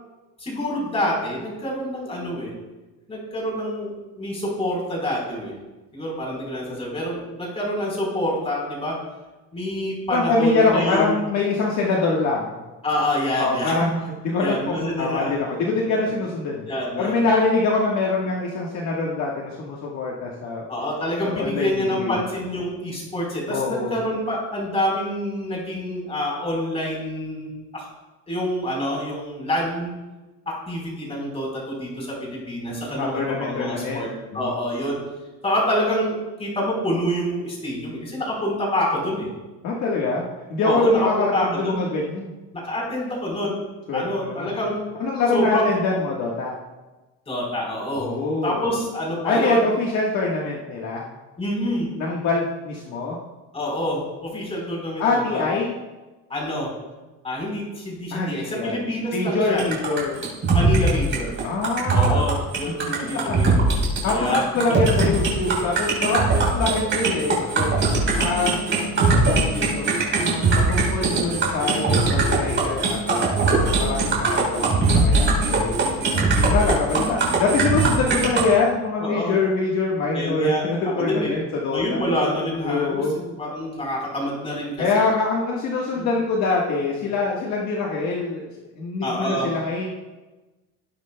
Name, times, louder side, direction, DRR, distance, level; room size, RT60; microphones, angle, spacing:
voice 1, 0.4-2.5 3.1-5.5 5.9-8.9 9.5-11.2 12.8-13.8 14.4-15.4 15.9-16.1 16.7-17.1 20.7-27.8 28.3-29.9 30.7-34.1 34.3-35.0 35.4-39.3 40.6-41.8 42.5-43.5 43.9-44.8 45.3-45.7 47.3-48.1 48.4-49.7 51.4-51.9 53.5-55.5 56.3-56.7 57.2-59.6 60.5-61.3 61.9-63.7 64.1-64.4 73.4-73.8 76.9-77.1 79.0-79.4 80.1-81.3 81.7-85.0 86.0-86.1 89.0-89.5, equal, 15° left, -2 dB, 4.2 m, -27 dB
voice 2, 10.1-12.6 13.4-14.0 14.2-16.7 17.0-20.6 21.2-21.7 22.0-22.2 23.5-23.9 32.9-34.0 34.3-34.5 39.6-42.3 43.9-44.5 45.0-46.6 48.0-48.7 49.2-51.0 52.0-53.2 55.0-55.7 58.1-58.8 59.1-60.2 61.4-62.2 63.1-63.4 64.0-67.7 68.2-73.2 73.6-82.0 82.6-83.1 84.8-88.5 88.8-89.9, left 3 dB, 50° left, -3 dB, 1.5 m, -24 dB
sound 1, 59.6-78.4, right 3 dB, 35° right, 4.1 m, -21 dB
18.5 x 9.1 x 2.3 m, 1.1 s
cardioid pair, 150°, 36 cm